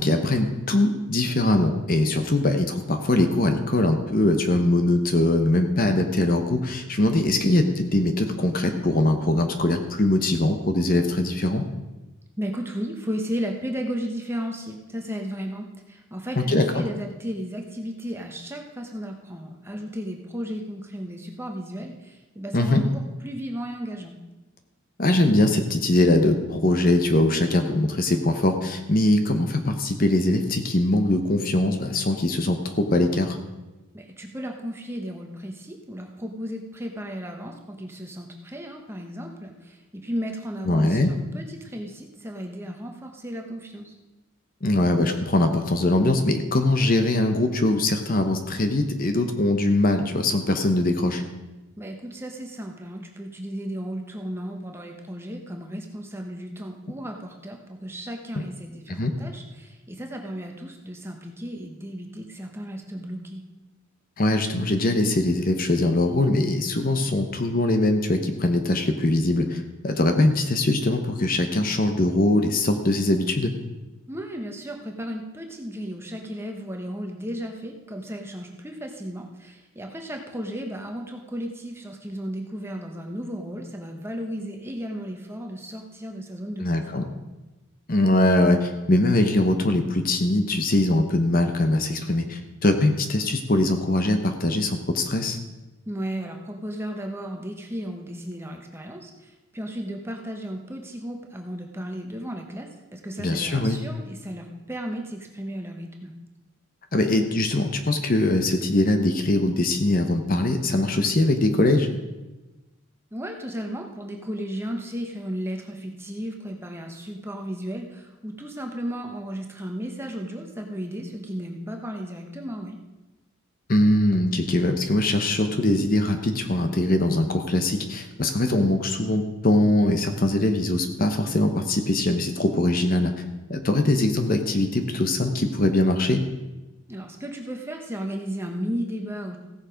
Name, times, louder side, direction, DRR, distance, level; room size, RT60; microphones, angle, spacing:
voice 1, 0.0-11.6 16.4-16.6 22.5-22.8 25.0-33.4 40.7-41.1 44.6-51.2 58.9-59.1 64.2-73.5 86.6-87.0 87.9-95.4 103.2-103.8 106.9-111.9 123.7-133.1 133.5-136.2, left 1 dB, 40° left, 6 dB, 0.9 m, -22 dB
voice 2, 12.4-24.2 33.9-43.9 51.8-63.4 74.1-87.0 95.9-106.1 113.1-122.8 136.9-139.4, equal, 10° right, 2 dB, 1.1 m, -34 dB
16.0 x 7.2 x 5.1 m, 1.1 s
head